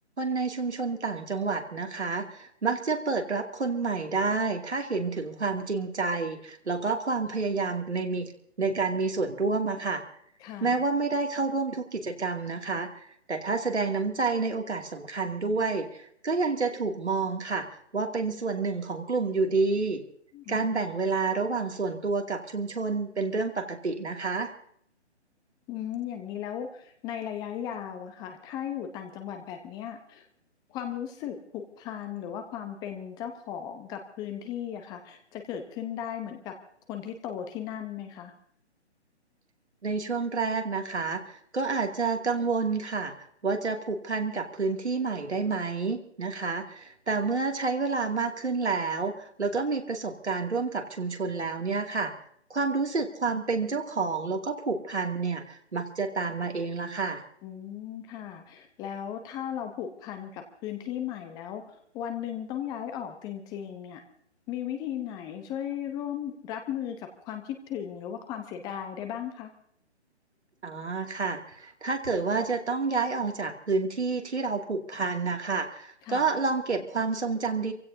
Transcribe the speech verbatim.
คนในชุมชนต่างจังหวัดนะคะมักจะเปิดรับคนใหม่ได้ถ้าเห็นถึงความจริงใจแล้วก็ความพยายามในมีในการมีส่วนร่วมอะค่ะค่ะแม้ว่าไม่ได้เข้าร่วมทุกกิจกรรมนะคะแต่ถ้าแสดงน้ำใจในโอกาสสำคัญด้วยก็ยังจะถูกมองค่ะว่าเป็นส่วนหนึ่งของกลุ่มอยู่ดีการแบ่งเวลาระหว่างส่วนตัวกับชุมชนเป็นเรื่องปกตินะคะ อืมอย่างนี้แล้วในระยะยาวอะค่ะถ้าอยู่ต่างจังหวัดแบบเนี้ยความรู้สึกผูกพันหรือว่าความเป็นเจ้าของกับพื้นที่อะค่ะจะเกิดขึ้นได้เหมือนกับคนที่โตที่นั่นไหมคะในช่วงแรกนะคะก็อาจจะกังวลค่ะว่าจะผูกพันกับพื้นที่ใหม่ได้ไหมนะคะแต่เมื่อใช้เวลามากขึ้นแล้วแล้วก็มีประสบการณ์ร่วมกับชุมชนแล้วเนี่ยค่ะความรู้สึกความเป็นเจ้าของแล้วก็ผูกพันเนี่ยมักจะตามมาเองละค่ะ อืมค่ะแล้วถ้าเราผูกพันกับพื้นที่ใหม่แล้ววันหนึ่งต้องย้ายออกจริงๆเนี่ยมีวิธีไหนช่วยร่วมรับมือกับความคิดถึงหรือว่าความเสียดายได้บ้างคะอ๋อค่ะถ้าเกิดว่าจะต้องย้ายออกจากพื้นที่ที่เราผูกพันนะคะค่ะก็ลองเก็บความทรงจำดี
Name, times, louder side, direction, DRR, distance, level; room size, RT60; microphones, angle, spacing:
voice 1, 0.2-8.3 8.6-10.0 10.6-13.0 13.3-17.7 17.9-20.0 20.5-24.5 39.8-43.1 43.4-52.1 52.5-57.2 70.6-77.7, right 4 dB, 75° right, 4 dB, 2.7 m, -29 dB
voice 2, 10.4-10.8 20.3-20.8 25.7-30.3 30.7-36.5 36.9-38.3 57.4-64.0 64.5-69.5 76.0-76.2, left 9 dB, 10° left, 6 dB, 0.9 m, -36 dB
27.0 x 16.0 x 2.8 m, 0.64 s
figure-of-eight pair, 140°, 34 cm